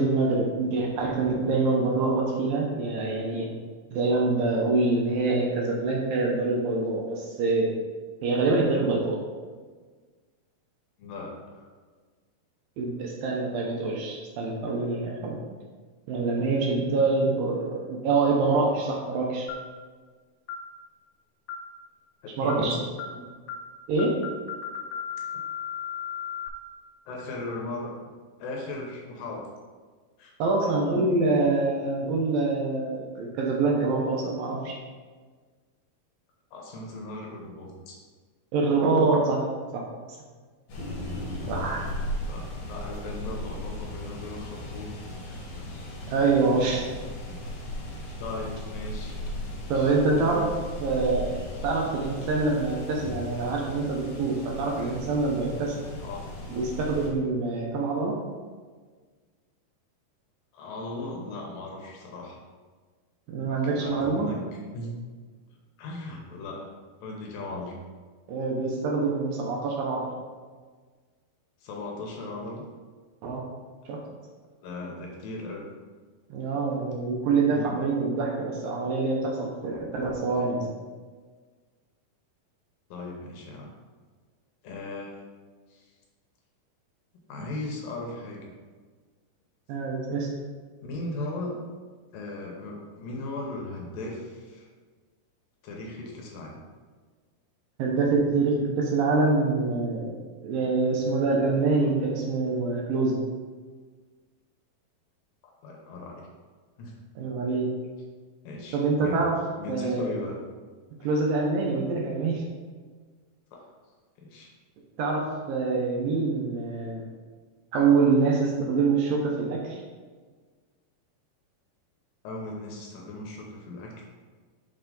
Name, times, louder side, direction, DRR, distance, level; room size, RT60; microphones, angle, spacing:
voice 1, 0.0-3.5 3.9-7.7 8.2-9.2 12.8-15.4 16.1-19.5 22.4-22.8 23.9-24.1 30.4-34.8 38.5-39.4 39.7-39.8 41.5-41.8 46.1-46.9 49.7-50.5 50.8-51.3 51.6-55.8 56.5-58.2 63.3-64.3 68.3-70.1 73.2-73.4 73.9-74.0 76.3-80.7 89.7-90.3 97.8-103.2 107.2-107.7 108.7-109.4 109.7-110.1 111.0-112.4 115.0-117.0 117.7-119.8, right 3 dB, 75° right, -1 dB, 2.3 m, -25 dB
voice 2, 11.0-11.7 22.2-22.8 23.1-23.2 25.3-25.4 27.1-27.9 28.4-29.5 30.2-30.3 30.6-30.7 36.5-38.0 42.2-45.4 47.3-47.4 48.2-49.2 49.5-50.0 50.2-50.4 56.0-56.2 60.5-62.4 63.5-64.4 64.7-64.9 65.8-66.7 67.0-67.7 71.6-72.6 74.6-75.7 77.5-77.8 82.9-83.7 84.6-85.2 85.7-85.9 87.3-88.5 90.8-91.5 92.1-94.7 95.6-96.5 105.6-106.3 106.8-106.9 108.4-109.3 109.6-110.4 111.0-111.1 113.5-113.7 114.2-114.5 122.2-123.9, left 2 dB, 75° left, -1 dB, 2.4 m, -37 dB
sound 1, 19.5-19.8 20.5-20.7 21.5-21.8 22.5-22.7 23.0-23.2 23.5-23.7 24.0-26.5, left 7 dB, 90° left, 2.7 m, -35 dB
sound 2, 40.7-57.1, left 1 dB, 55° left, 2.2 m, -36 dB
6.7 x 4.6 x 3.9 m, 1.5 s
omnidirectional pair, 4.5 m